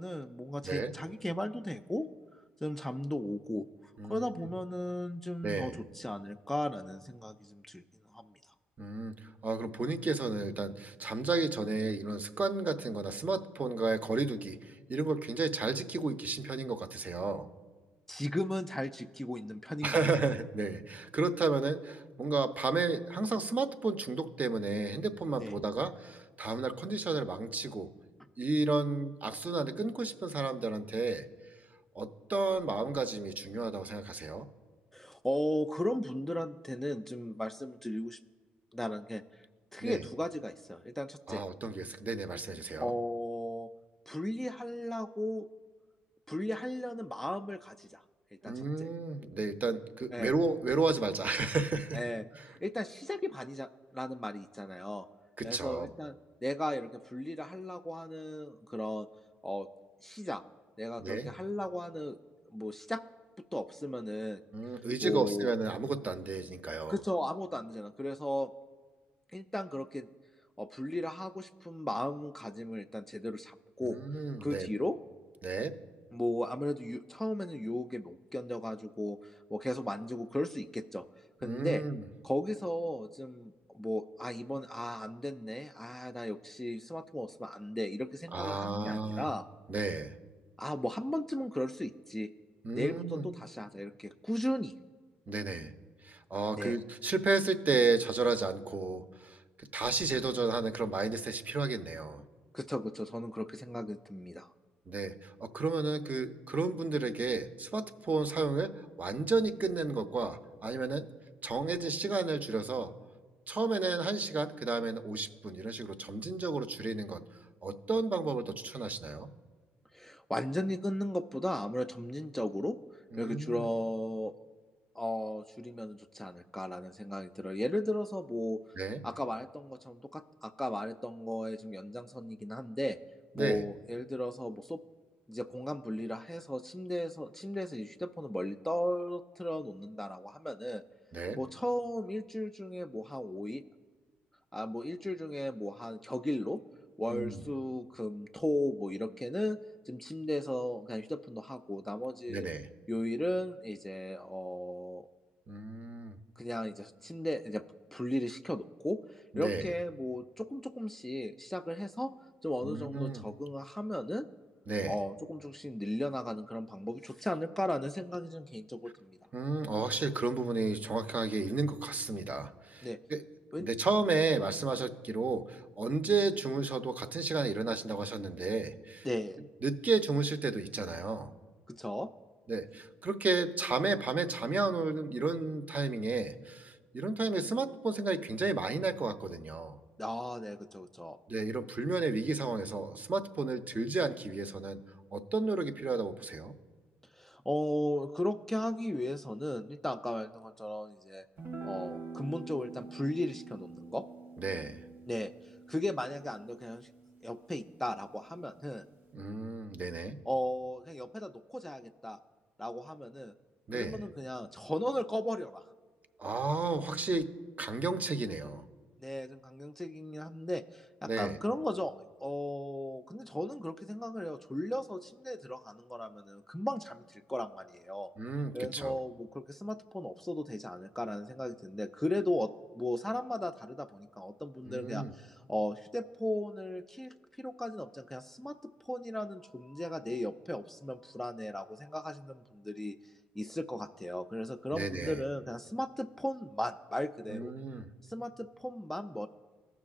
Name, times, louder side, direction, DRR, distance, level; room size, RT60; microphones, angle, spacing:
voice 1, 0.0-2.1 2.6-3.7 4.1-7.8 8.1-8.3 18.1-20.0 25.4-25.6 34.9-38.2 38.7-39.2 39.7-41.4 42.8-43.7 44.1-45.5 46.3-48.0 48.4-48.9 50.1-50.3 51.9-52.2 52.5-55.1 55.4-56.1 56.4-59.1 59.4-59.7 60.0-60.4 60.8-62.2 62.5-63.0 63.5-64.4 65.0-65.5 66.9-68.5 69.3-70.1 70.6-74.0 74.4-75.0 76.1-81.0 81.4-81.8 82.2-89.5 90.6-92.3 92.7-94.7 96.5-96.7 102.5-104.5 119.9-122.8 123.2-124.3 124.9-128.6 129.0-133.0 133.3-134.8 135.3-140.8 141.3-143.6 144.5-146.6 147.0-149.6 149.9-152.5 152.9-155.1 156.4-157.6 157.9-162.1 162.4-164.3 164.8-169.2 172.8-173.0 173.5-173.7 179.0-179.4 181.7-182.1 190.0-191.2 197.2-201.2 201.6-204.0 205.1-206.9 207.2-208.8 210.3-212.2 212.6-213.3 213.7-215.6 219.0-221.9 222.2-228.1 228.5-238.6 238.8-243.0 243.4-247.5 248.0-249.3, left 1 dB, 5° left, 6 dB, 0.4 m, -36 dB
voice 2, 0.6-0.9 4.0-4.5 5.4-5.8 8.8-17.5 19.8-27.9 28.4-31.3 31.9-34.5 39.8-40.0 41.3-42.9 48.4-52.0 55.4-55.9 61.0-61.3 64.5-66.9 73.8-74.7 75.4-75.8 81.4-82.0 88.3-89.3 89.7-90.1 92.6-93.2 95.3-95.7 96.0-102.2 104.9-111.1 111.4-112.9 113.5-117.2 117.6-119.3 123.1-123.6 128.8-129.0 133.4-133.6 141.1-141.4 147.1-147.4 152.3-152.7 155.5-156.2 159.3-159.6 162.6-163.2 164.7-164.9 169.3-173.2 173.6-179.1 179.6-181.3 182.5-189.8 191.3-194.8 195.1-196.5 204.4-204.8 209.1-210.2 213.7-214.0 216.2-217.3 217.6-218.6 221.1-221.4 228.2-229.0 234.7-235.1 244.7-245.2 247.3-247.9, right 3 dB, 35° right, 10 dB, 0.7 m, -33 dB
sound 1, 201.4-207.9, right 4 dB, 60° right, 1.2 m, -46 dB
16.0 x 6.0 x 2.5 m, 1.4 s
hypercardioid pair, 55°, 5 cm